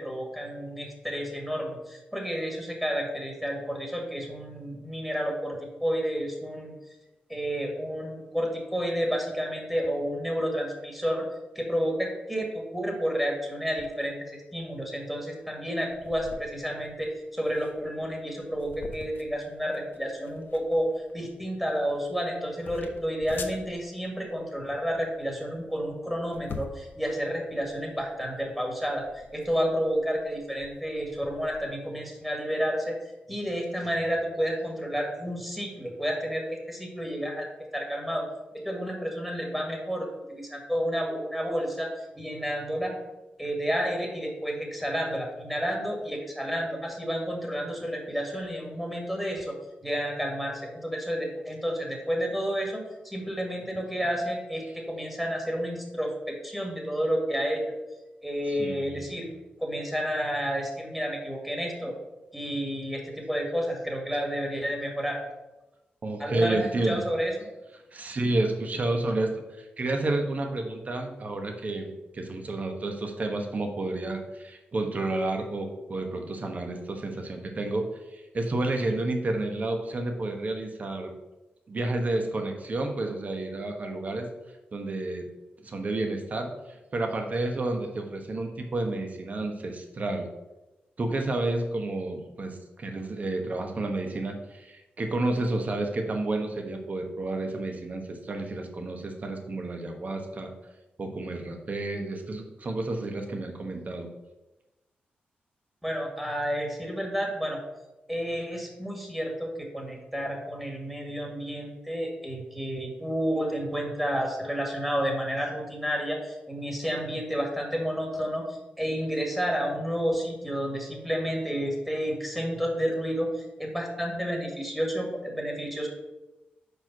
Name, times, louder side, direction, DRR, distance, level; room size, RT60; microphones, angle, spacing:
voice 1, 0.0-6.7 7.3-11.3 11.6-20.9 21.1-37.5 37.7-38.3 38.5-42.9 43.4-49.6 49.8-57.6 58.2-59.3 59.6-61.9 62.3-65.2 66.2-67.3 105.8-107.6 108.1-125.9, equal, 5° right, 0 dB, 1.9 m, -30 dB
sound 1, 15.9-31.6, left 4 dB, 70° left, 0.7 m, -46 dB
voice 2, 58.5-59.2 66.0-67.0 67.9-77.8 78.1-81.1 81.7-84.3 84.7-85.3 85.6-90.3 91.0-100.5 101.0-104.1, right 2 dB, 45° right, 3 dB, 1.2 m, -30 dB
5.4 x 4.5 x 5.9 m, 1.0 s
cardioid pair, 70°, 4 cm